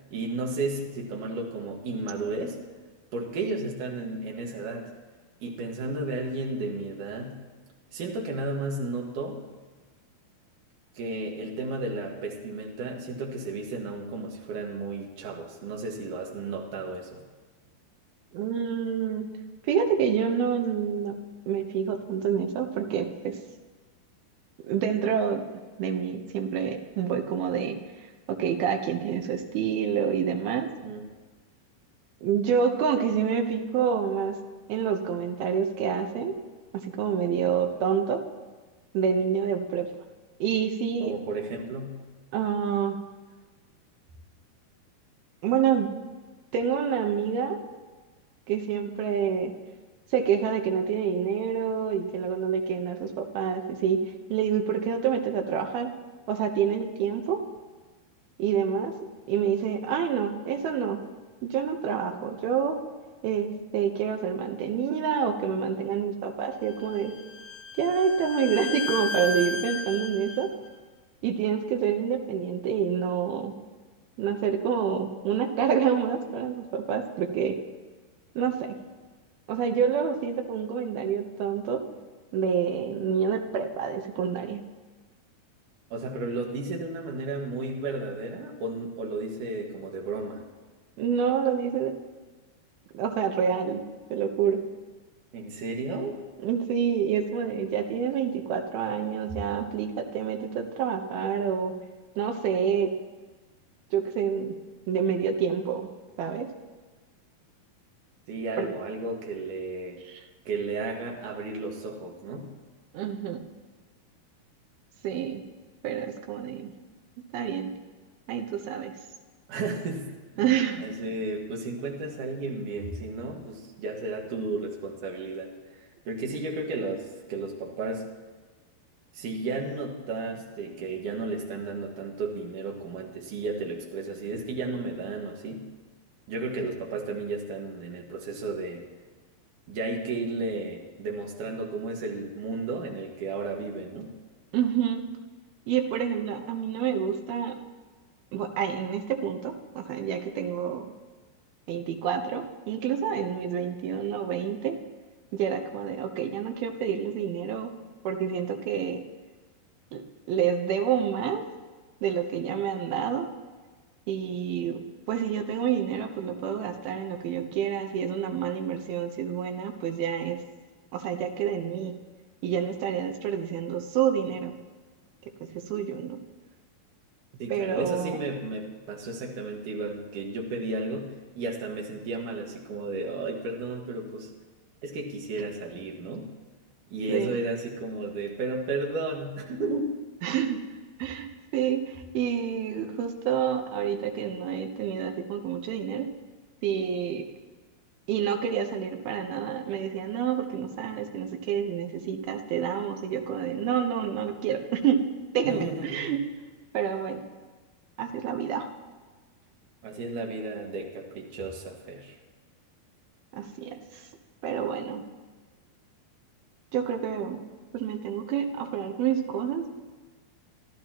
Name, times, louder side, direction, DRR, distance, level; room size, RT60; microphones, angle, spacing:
voice 1, 0.1-2.6 3.1-4.9 5.4-7.4 7.9-9.4 10.9-17.2 30.8-31.1 41.0-42.0 85.9-90.4 95.3-96.2 108.3-110.0 110.5-112.5 119.5-120.1 120.3-120.4 120.8-128.0 129.1-135.7 136.3-138.8 139.7-144.1 177.4-184.3 184.8-186.3 186.9-189.9 205.4-206.1 209.8-212.2, right 3 dB, 60° right, 0 dB, 3.1 m, -33 dB
voice 2, 18.3-19.3 19.7-21.1 21.5-23.4 24.7-25.4 25.8-27.8 28.3-30.7 32.2-34.4 34.7-36.3 36.7-38.2 38.9-39.9 40.4-41.1 42.3-43.0 45.4-45.9 46.5-47.6 48.5-49.5 50.1-54.0 54.3-55.9 56.3-57.4 58.4-58.9 59.3-61.0 61.4-62.8 63.2-67.1 67.8-70.5 71.2-73.5 74.2-77.6 78.4-78.8 79.5-81.8 82.3-84.6 91.0-91.9 92.9-93.8 94.1-94.6 96.4-101.7 102.2-102.9 103.9-104.5 104.9-105.9 106.2-106.5 108.6-108.7 110.1-110.2 112.9-113.4 115.0-115.4 115.8-116.7 117.3-117.7 118.3-118.9 120.4-120.8 144.5-145.0 145.7-147.5 148.3-150.9 151.7-154.8 155.3-157.7 158.0-159.0 159.9-160.0 160.3-161.5 162.0-163.3 164.1-170.4 170.9-171.9 172.4-174.5 175.4-176.2 177.5-178.2 187.1-187.4 190.2-190.6 191.0-196.1 196.6-197.2 198.1-205.0 205.3-206.3 206.7-207.2 208.0-208.7 213.4-213.8 214.4-215.0 216.7-217.4 217.7-219.8, right 8 dB, 75° right, 5 dB, 2.9 m, -28 dB
Bowed string instrument, 66.7-70.5, left 3 dB, 70° left, 1.9 m, -34 dB
25.5 x 13.5 x 3.0 m, 1.3 s
omnidirectional pair, 4.5 m